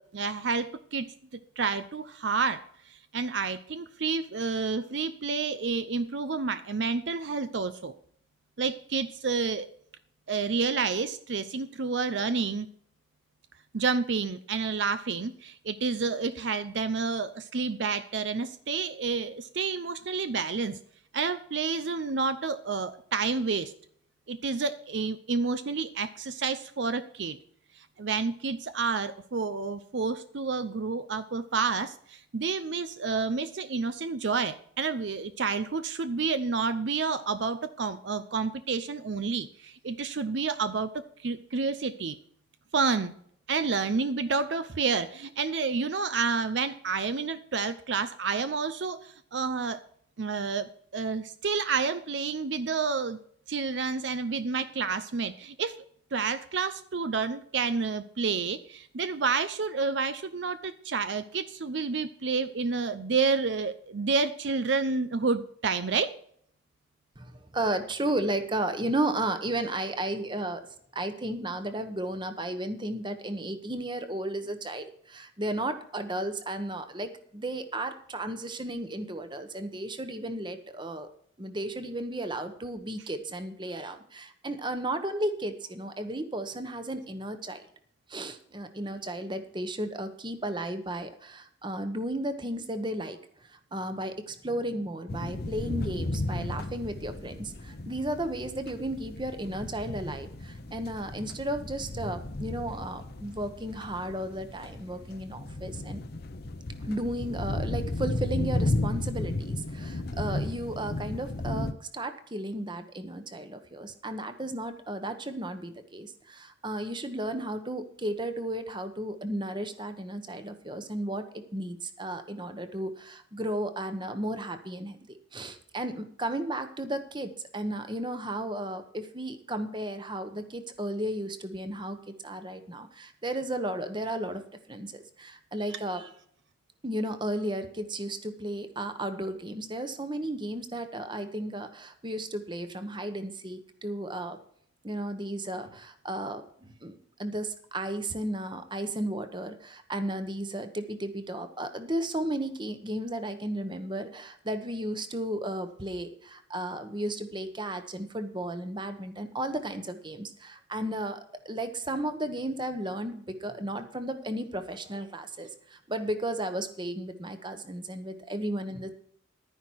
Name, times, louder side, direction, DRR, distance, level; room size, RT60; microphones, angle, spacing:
voice 1, 0.0-7.9 8.6-9.7 10.3-12.7 13.7-20.8 21.1-23.7 24.3-27.4 27.8-40.9 41.2-42.2 42.7-43.1 43.5-49.8 50.2-53.2 53.5-55.7 56.1-66.1, right 4 dB, 65° right, 11 dB, 0.6 m, -29 dB
voice 2, 67.2-70.6 70.9-81.1 81.4-87.7 88.1-93.2 93.5-106.0 106.8-134.4 134.7-136.1 136.8-144.4 144.8-168.9, right 1 dB, 25° right, 9 dB, 1.1 m, -34 dB
Thunderstorm Indoor, 95.1-111.7, left 2 dB, 55° left, 0.8 m, -34 dB
11.5 x 10.0 x 4.7 m, 0.62 s
head